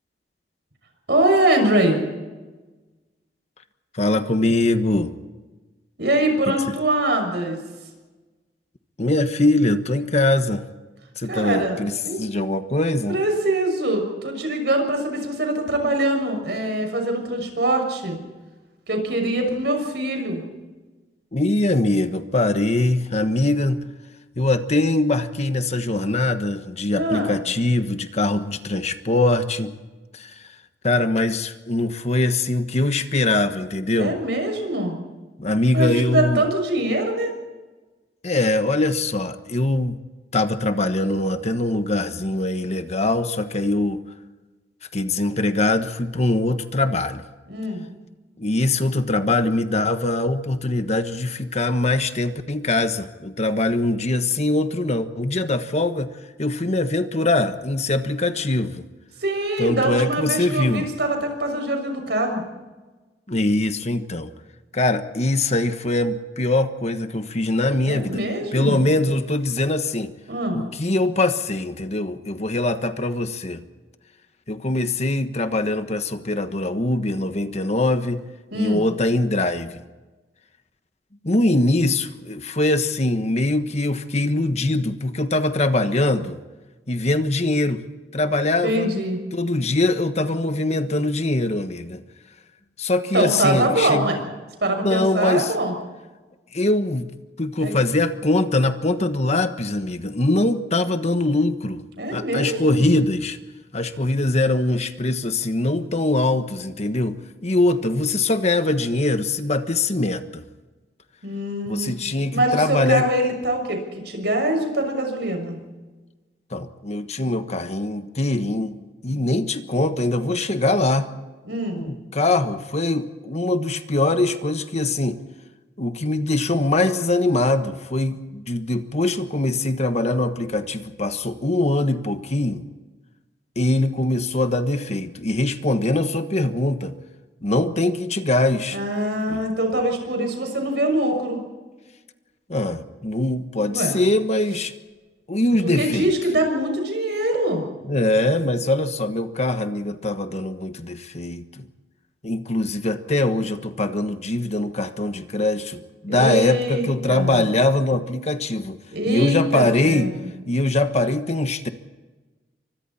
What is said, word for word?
Oi, Andrei. Fala comigo. E aí, por Que que onde tu você- andas? Minha filha, eu tô em casa. Você tá Cara, precisa de alguma coisa? preciso. Tô te ligando para saber se você ainda tá trabalhando, é, fazendo transporte que eu queria pro meu filho. Ih, amiga, eu parei. Amiga, eu até embarquei nessa jornada de Ah, aplicativo, de carro de transporte. Cara, mas não foi assim o que eu esperava, é entendeu? mesmo? Amiga, Mas isso dá eu. tanto dinheiro, né? É, olha só, eu tava trabalhando num- até num lugarzinho aí legal, só que aí eu fiquei desempregado, fui para um outro trabalho. Hum. E esse outro trabalho me dava a oportunidade de ficar mais tempo em casa. Eu trabalho um dia sim, outro não. O dia da folga, eu fui me aventurar em ser aplicativo. Sim, da Tanto é que última vez você que eu vi que você viu. estava até com passageiro dentro do carro. Isso, então. Cara, isso aí foi a pior coisa que eu fiz na minha É vida. Pelo mesmo? menos eu estou dizendo assim, o Ah, que eu passei, entendeu? Eu vou relatar para você. Eu comecei trabalhando para essa operadora Uber noventa e nove e hum. outra InDrive. No início, foi assim, meio que eu fiquei iludido, porque eu estava trabalhando e vendo dinheiro. Trabalhava, Entendi. todo dia eu estava movimentando dinheiro, amiga. Só que Então, tava assim, bom, che... né? Se parar pra não, pensar, é mas bom. eu fui co- É, fazer a conta na ponta do lápis, amiga, não estava dando lucro. é A- As mesmo? corridas, as corridas eram uns preços assim não tão altos, entendeu? E outra, você só ganhava dinheiro se batesse meta. Você Hum, tinha que mas o seu carro, trabalhar. ele tá o quê? Kit gás ou tá na gasolina? Então, eu tinha o meu carrinho inteirinho e nem te conto, ainda vou chegar lá. O Hum, carro foi uma das piores coisas que, assim, o que me deixou mais desanimado foi de, depois que eu comecei a trabalhar no aplicativo, passou um ano e pouquinho, ele começou a dar defeito. E respondendo a sua pergunta, não tem kit gás. ah, então talvez por isso você não vê lucro. Ah, não pode Ué, ser, mas e os porque diz que defeitos? dá muito dinheiro. É, mas olha só, meu carro, amiga, estava dando muito defeito. Inclusive, até hoje eu estou pagando dívida no cartão de crédito da época que eu Eita, trabalhava no aplicativo. E eu já eita parei, ferro. e eu já parei tem uns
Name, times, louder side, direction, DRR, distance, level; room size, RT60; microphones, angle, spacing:
voice 1, 1.1-2.0 6.0-7.6 11.3-11.8 12.0-12.2 13.1-18.2 18.9-20.4 26.9-27.4 34.0-35.0 35.7-37.3 47.5-47.8 59.2-62.4 67.8-68.8 70.3-70.6 78.5-78.8 88.6-89.2 93.1-94.2 94.6-95.7 97.6-97.7 102.0-102.9 111.2-111.9 112.3-115.6 121.4-121.8 138.7-141.4 143.7-143.9 145.6-147.6 156.1-157.5 158.9-160.3, right 1 dB, 70° right, 3 dB, 6.4 m, -23 dB
voice 2, 3.9-5.2 6.5-6.8 9.0-10.6 11.2-13.2 21.3-23.8 24.4-29.7 30.1-30.3 30.8-34.2 35.4-36.4 38.2-40.0 40.3-44.0 44.9-47.2 48.4-56.1 56.4-58.8 59.6-60.9 63.3-64.3 64.7-68.2 68.5-70.1 70.5-73.6 74.5-78.2 78.5-79.8 81.2-86.4 86.9-87.8 88.1-88.9 89.3-92.0 92.8-94.1 94.8-95.5 96.5-97.1 97.4-101.8 102.1-103.4 103.7-110.4 111.7-113.1 116.5-121.1 121.7-125.2 125.8-132.6 133.6-136.9 137.4-138.8 139.3-139.4 142.5-144.7 145.3-146.1 147.9-151.7 152.2-158.8 159.1-160.1 160.5-161.7, left 2 dB, 40° left, 9 dB, 1.3 m, -22 dB
29.5 x 25.0 x 4.3 m, 1.2 s
head